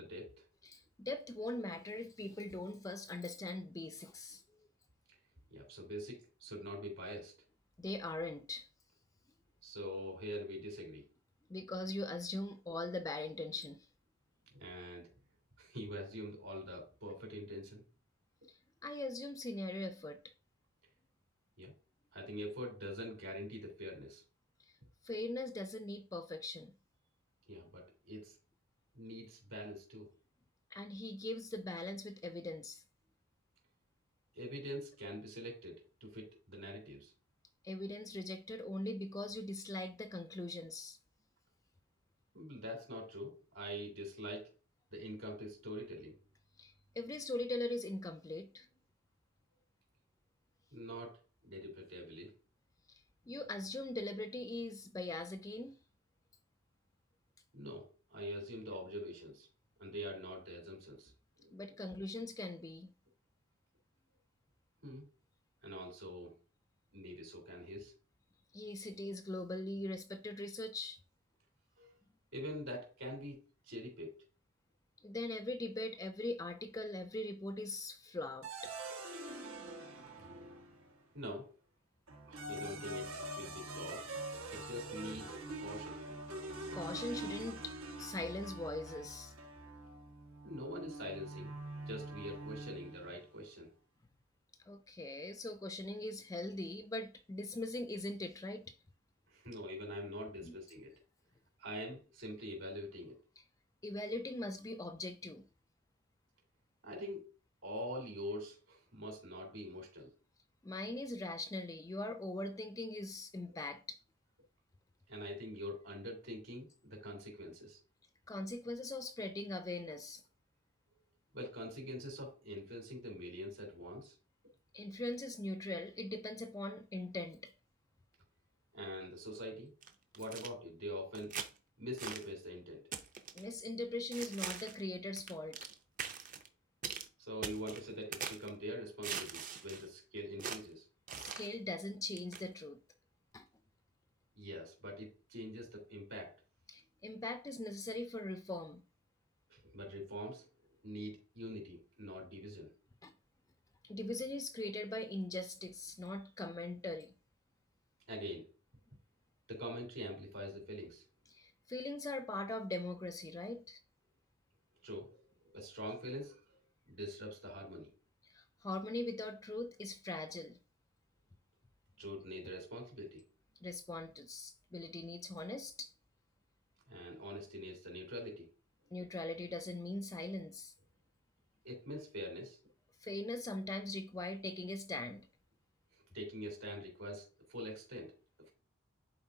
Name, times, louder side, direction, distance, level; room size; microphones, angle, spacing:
voice 1, 0.0-0.5 5.5-7.4 9.6-11.1 14.5-15.1 15.6-17.8 21.6-21.7 22.1-24.2 27.5-28.4 28.9-30.1 34.3-37.1 42.3-44.5 44.9-46.2 50.7-52.3 57.5-59.5 59.8-61.1 61.4-61.8 64.8-65.1 65.6-66.3 66.9-67.9 71.8-71.9 72.3-74.2 81.1-81.5 82.3-84.1 84.5-85.3 85.6-86.0 90.4-91.5 91.9-93.7 99.3-101.0 101.6-103.2 106.8-107.3 107.6-110.1 115.1-117.8 121.3-124.1 128.7-129.7 130.1-131.4 131.8-132.8 137.2-140.8 144.4-146.3 149.5-150.5 150.8-152.7 158.1-158.5 159.5-161.0 164.8-166.4 166.9-167.9 172.0-173.2 176.9-178.5 181.6-182.6 186.1-188.2, equal, 65° right, 3.4 m, -45 dB
voice 2, 0.6-4.4 7.8-8.7 11.5-13.9 18.5-20.2 24.6-24.7 25.0-26.7 30.7-32.8 37.6-41.0 46.6-48.7 52.9-55.8 61.5-62.9 68.5-71.0 75.0-78.7 86.7-89.3 94.6-98.7 100.4-100.5 103.8-105.4 110.6-114.0 118.3-120.2 124.7-127.5 133.3-135.6 141.2-142.8 143.3-143.4 146.7-148.8 153.0-153.1 153.8-157.1 161.3-163.8 168.2-170.6 173.6-175.9 178.9-180.7 183.0-185.3, left 2 dB, 15° left, 0.4 m, -42 dB
sound 1, 78.4-81.0 82.1-93.2, right 2 dB, 85° right, 1.5 m, -45 dB
sound 2, 129.8-130.5 131.1-131.5 132.0-132.3 132.9-133.4 134.1-134.8 135.2-135.7 136.0-136.5 136.8-137.1 137.4-138.5 139.0-139.9 140.4-140.6 141.1-141.5 142.2-142.4, right 6 dB, 40° right, 0.6 m, -42 dB
10.5 x 4.3 x 2.7 m
head